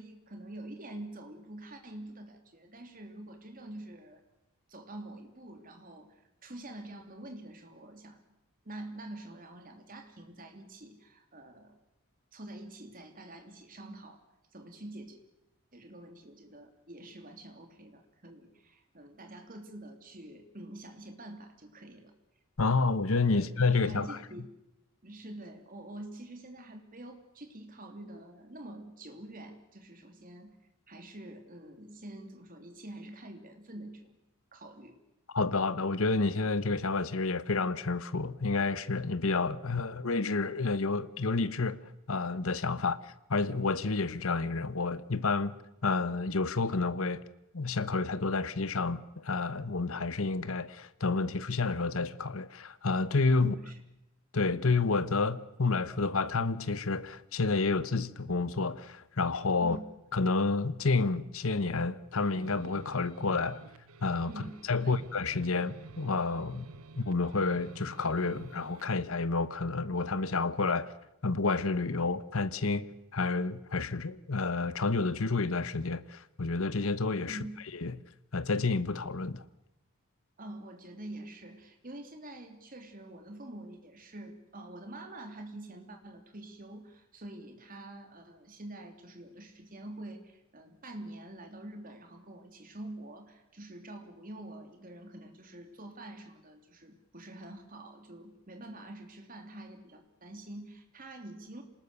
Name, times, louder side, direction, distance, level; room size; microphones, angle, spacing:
voice 1, 0.0-4.2 4.7-8.2 8.6-11.8 12.3-14.2 14.5-15.2 15.7-22.1 23.3-23.5 23.8-24.5 25.0-30.6 30.9-34.2 34.5-35.0 53.4-53.7 59.6-59.8 64.3-65.0 77.3-77.5 80.4-101.6, right 1 dB, 40° right, 3.1 m, -46 dB
voice 2, 22.6-24.2 35.3-41.8 42.1-43.0 43.3-45.6 45.8-47.2 47.5-53.5 54.3-59.8 60.1-63.6 64.0-64.3 64.7-66.7 67.0-70.9 71.2-77.4 77.8-78.0 78.3-79.4, left 3 dB, 65° left, 1.0 m, -29 dB
sound 1, 62.2-68.9, right 3 dB, 80° right, 1.5 m, -51 dB
27.0 x 19.5 x 6.8 m
head